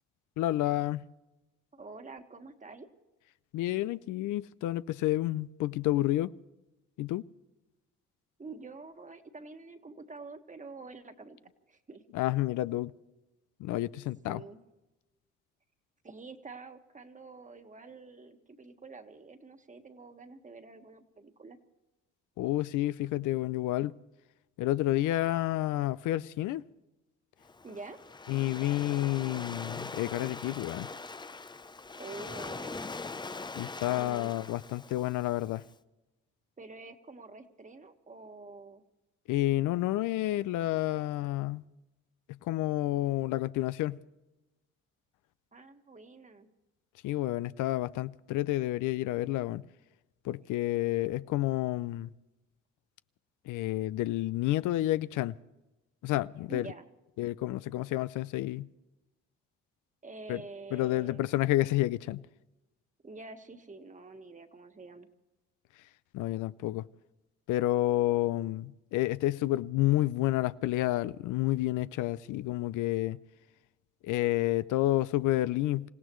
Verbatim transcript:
La, la. Hola, ¿cómo estáis? Bien, aquí estaba en el P C un poquito aburrido. ¿Y tú? Yo eh, también en el computador, pero en la camita. Ah, mira tú. No, yo estoy sentado. Sí, sí, estaba buscando igual qué película ver, no sé, tengo ganas de ver alguna película. Uh, sí, fíjate, bueno, igual. El otro día fui al cine ¿Ya? y vi eh, Karate Kid, weón. Uy, qué buena. Y está bastante buena, la verdad. ¿Pero es como reestreno o...? Y no, no es la... Es como la continuación. Ah, buena. Sí, weón, está bastante entrete, debería ir a verla, weón. Porque es como... eh, del nieto de Jackie Chan. O sea, del, Ya. del- como- no sé cómo se llama el sensei, pero, pero del, del Eh, personaje que es Jackie Chan. ya, sí, sí, no, ni idea cómo se llama. No, yo tampoco. Pero eh, este es súper muy buena las peleas, muy bien hechas, así como que eh, todo súper limpio.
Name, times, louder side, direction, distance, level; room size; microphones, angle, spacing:
voice 1, 0.4-1.0 3.5-6.3 7.0-7.2 12.1-12.9 13.6-14.4 22.4-24.0 24.6-26.6 28.3-30.9 33.5-35.6 39.3-41.6 42.4-44.0 47.0-49.6 50.2-52.1 53.5-55.3 56.0-56.7 57.2-58.7 60.3-60.4 60.7-62.2 66.1-66.8 67.5-73.2 74.0-75.9, left 15 dB, 85° left, 0.5 m, -30 dB
voice 2, 1.7-2.9 8.4-11.4 11.7-12.0 14.3-14.6 16.0-21.6 27.6-28.0 32.0-32.9 33.9-34.3 36.6-38.8 45.5-46.5 56.5-56.9 60.0-61.3 63.0-65.1, right 3 dB, 25° right, 1.5 m, -47 dB
Waves surf, 27.4-35.7, left 3 dB, 15° left, 0.6 m, -42 dB
27.0 x 16.5 x 3.1 m
cardioid pair, 90°, 30 cm